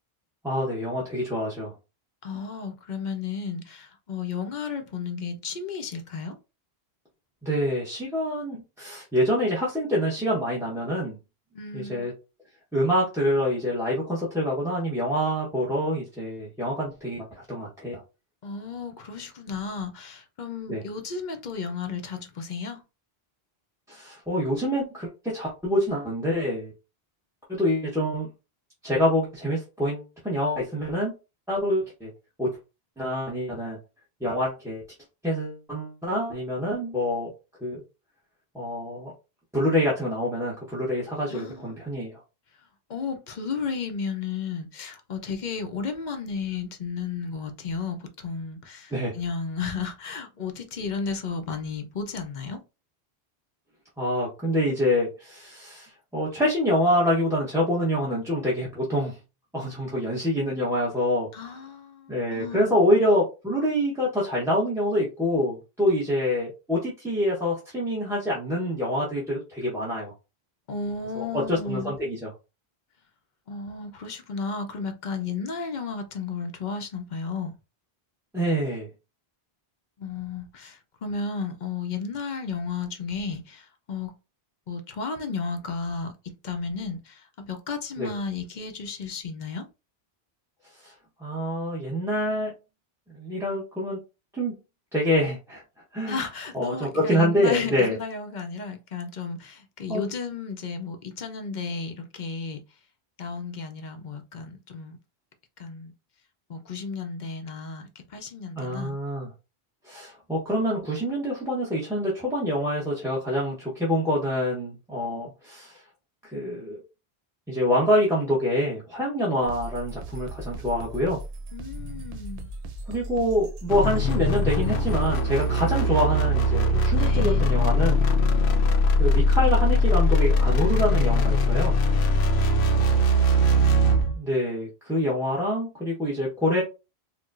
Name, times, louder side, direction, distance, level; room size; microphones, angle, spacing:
voice 1, 0.4-1.7 7.4-11.2 11.7-12.1 12.7-18.0 20.7-20.8 23.9-26.7 27.5-28.3 28.8-31.1 31.5-32.1 32.4-32.5 33.0-33.8 34.2-34.8 35.2-37.3 37.6-37.8 38.5-39.1 39.5-42.2 48.9-49.1 54.0-59.2 59.5-61.3 62.1-70.1 71.1-72.3 78.3-78.9 88.0-88.1 90.8-90.9 91.2-92.5 93.1-94.0 94.3-94.6 94.9-95.6 95.9-96.2 96.5-98.0 99.9-100.0 108.5-109.3 109.8-115.8 116.3-116.8 117.5-121.2 122.9-128.0 129.0-131.7 134.1-136.6, equal, 5° right, 0.8 m, -26 dB
voice 2, 2.2-6.3 11.5-12.1 18.4-22.8 41.3-41.9 42.9-52.6 61.3-62.7 70.7-71.9 73.5-77.5 80.0-84.1 84.7-89.6 96.1-102.6 103.2-105.0 105.6-105.9 106.5-109.0 121.5-122.5 127.0-127.5, left 5 dB, 55° left, 0.7 m, -33 dB
sound 1, 119.4-125.9, right 2 dB, 50° right, 0.5 m, -38 dB
sound 2, 123.7-134.2, left 1 dB, 85° left, 0.9 m, -21 dB
4.4 x 2.2 x 2.4 m
omnidirectional pair, 1.1 m